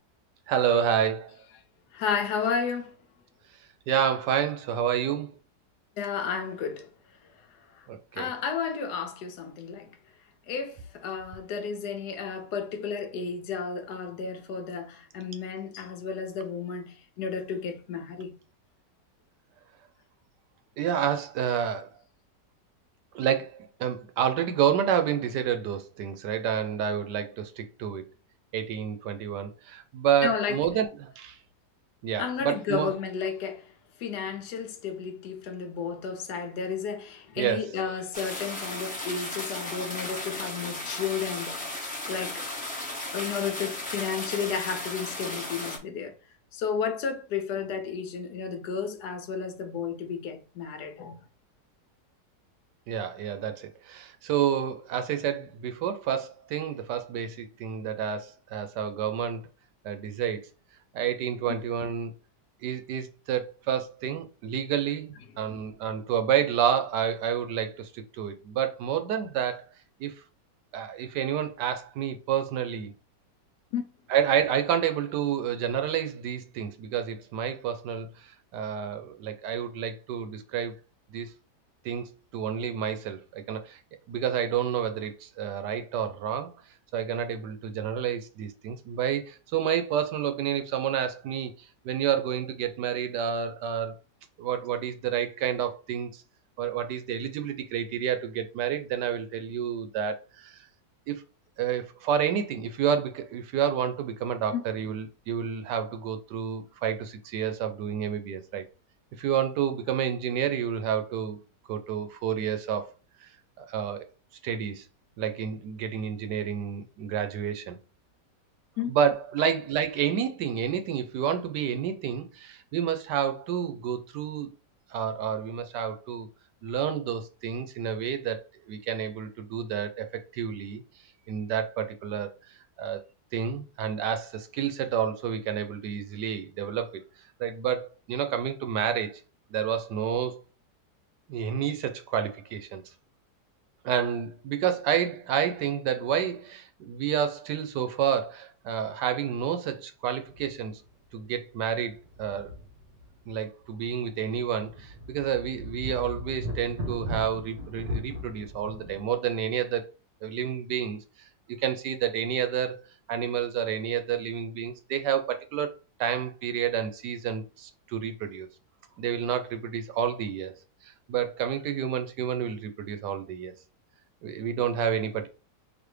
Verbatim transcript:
Hello, hi. Hi, how are you? Yeah, I'm fine. So, how are you? Yeah, I'm good. Uh, Okay. I want to ask you something like if uh, there is any uh, particular age are, are there for the uh, men as well as the woman in order to get married. Yeah, as uh, like um, already government have been decided those things, right? And I would like to stick to it, eighteen, twenty-one. No, But like more than yeah, I'm not a but more government, like a financial stability from the both of side. There is a any yes. uh, certain kind of ages are there in order to have matured and like in order to financially there have to be stability must be there. So what's your prefer that age, you know, the girls as well as the boy to be get married? Yeah, yeah, that's it. So, as I said before, first thing, the first basic thing that as as our government uh, decides, eighteen twenty-one is is the first thing legally and and to abide law. I I would like to stick to it. But more than that, if uh, if anyone asks me personally, I, I I can't able to uh, generalize these things because it's my personal uh, like I would like to describe these things to only myself. I cannot because I don't know whether it's uh, right or wrong, so I cannot able to generalize these things. By so my personal opinion, if someone asks me when you are going to get married or, or what what is the right kind of things or what is the eligibility criteria to get married, then I will tell you that if uh, if for anything if you are bec- if you are want to become a doctor, you will you will have to go through five to six years of doing M B B S, right? If you want to become an engineer, you will have to go to four years of uh, studies, like in getting engineering graduation. But like like anything anything if you want to be anything, we must have to go through, or, or we must have to learn those things in a way that we can able to do that effectively in that particular uh, thing, and as a skill set also we can able to easily develop it, right? But you know, coming to marriage, there was no any such qualifications. And because i i think that why we are still so far uh, having no such qualifications to get married, uh, like to being with anyone, because uh, we we always tend to have repro- reproduce all the time more than any other living beings. You can see that any other animals or any other living beings, they have particular time period and seasons to reproduce. They will not reproduce all the years. But coming to humans, human will reproduce all the years. We, we don't have any particular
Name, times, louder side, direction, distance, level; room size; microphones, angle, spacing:
voice 1, 0.5-1.3 3.9-5.3 7.9-8.3 20.8-21.9 23.1-28.0 28.5-31.4 32.0-32.9 37.4-37.6 52.9-59.4 59.8-60.4 60.9-62.1 62.6-69.7 70.0-70.1 70.7-72.9 74.1-80.8 81.1-81.3 81.8-83.8 84.1-86.5 86.9-94.0 94.4-96.2 96.6-100.6 101.1-101.2 101.6-108.6 109.2-111.4 111.7-112.9 113.2-113.3 113.6-114.1 114.4-114.8 115.2-117.8 118.8-124.5 124.9-126.3 126.6-130.8 131.3-132.3 132.8-133.0 133.3-137.0 137.4-139.1 139.5-140.4 141.3-142.8 143.8-150.8 151.1-152.5 153.3-159.8 160.2-161.0 161.5-165.7 166.0-168.5 169.0-170.5 170.8-173.5 174.2-175.3, right 9 dB, 80° right, 1.2 m, -29 dB
voice 2, 1.9-3.0 6.0-6.9 7.8-7.9 8.1-9.9 10.5-18.3 30.2-30.6 32.2-33.7 34.0-42.5 43.1-46.2 46.5-51.2 61.5-61.6 65.5-65.6 73.7-73.9 104.5-104.6 118.8-119.0, left 6 dB, 75° left, 1.1 m, -32 dB
sound 1, 38.1-45.8, left 1 dB, 10° left, 0.6 m, -35 dB
sound 2, 150.3-150.5 150.8-150.9 151.9-153.3 153.7-153.8 154.3-159.0, left 1 dB, 50° right, 1.0 m, -37 dB
4.1 x 2.8 x 3.1 m
omnidirectional pair, 1.9 m